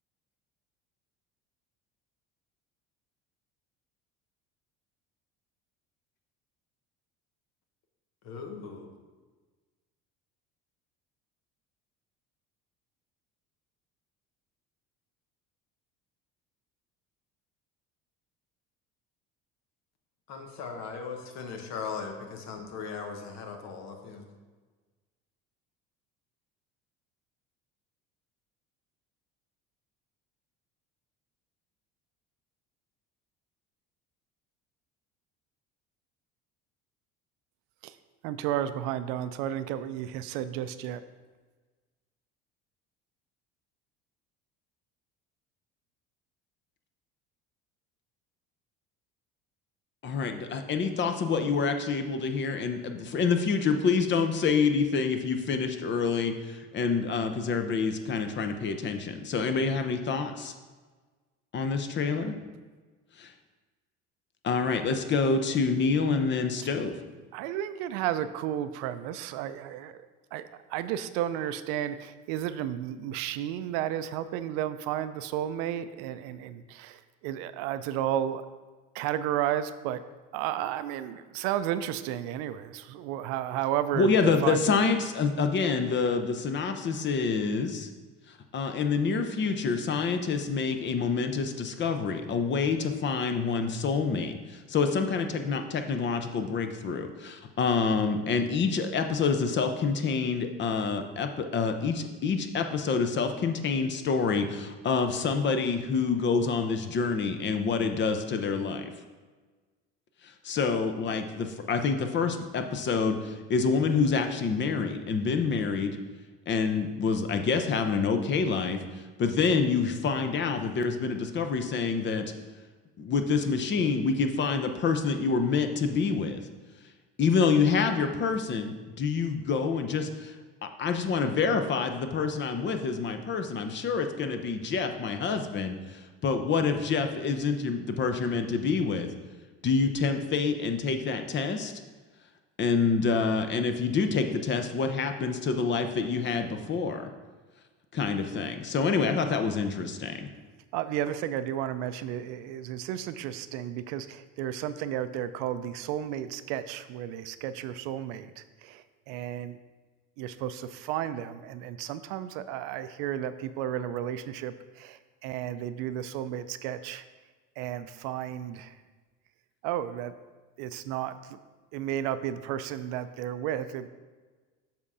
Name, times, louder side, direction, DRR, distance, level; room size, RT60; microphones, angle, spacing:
voice 1, 8.2-8.9 20.3-24.3, left 5 dB, 65° left, 4 dB, 1.2 m, -38 dB
voice 2, 38.2-41.0 67.3-70.0 70.3-78.4 78.9-80.0 80.3-84.6 150.7-159.6 160.2-167.0 167.6-168.8 169.6-170.1 170.6-171.4 171.7-173.9, right 11 dB, 75° right, 12 dB, 0.5 m, -33 dB
voice 3, 50.0-60.5 61.5-62.4 63.2-63.3 64.4-66.9 83.9-87.9 88.3-108.9 110.4-116.0 116.5-122.3 123.0-126.4 127.2-130.3 130.8-139.1 139.6-141.7 142.6-147.1 147.9-150.3, left 5 dB, 40° left, 7 dB, 0.8 m, -27 dB
7.2 x 3.7 x 5.5 m, 1.3 s
supercardioid pair, 90°, 29 cm